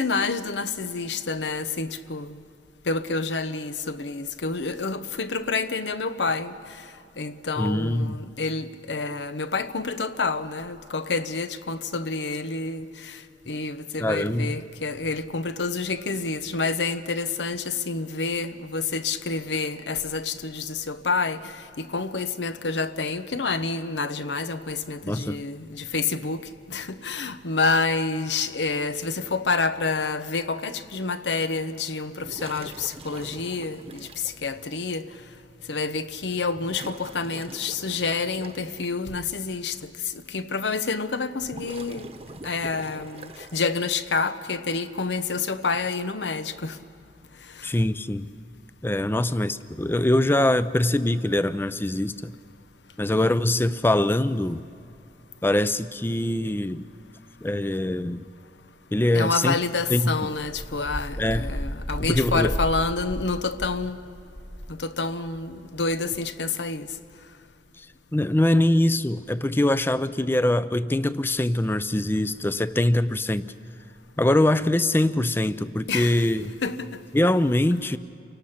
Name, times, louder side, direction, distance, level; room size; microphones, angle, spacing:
voice 1, 0.0-2.4 2.9-6.5 7.2-13.2 13.5-35.1 35.7-39.9 40.3-42.1 42.4-46.8 47.6-47.7 59.1-64.0 64.7-66.9 75.9-76.3 76.6-77.0, left 4 dB, 90° left, 0.8 m, -28 dB
voice 2, 7.6-8.2 14.0-14.6 25.0-25.4 47.6-48.3 48.8-52.3 53.0-54.7 55.4-56.9 57.4-58.2 58.9-59.5 59.9-60.1 61.2-61.5 62.1-62.5 67.8-73.5 74.2-76.5 77.1-78.0, left 1 dB, 10° left, 0.4 m, -23 dB
sound 1, 32.2-34.3 35.3-35.4 36.6-38.9 41.3-43.9, right 2 dB, 35° right, 1.0 m, -43 dB
sound 2, 60.3-63.8 64.1-65.4 65.7-66.2, equal, 35° left, 1.4 m, -33 dB
29.5 x 18.5 x 5.8 m
head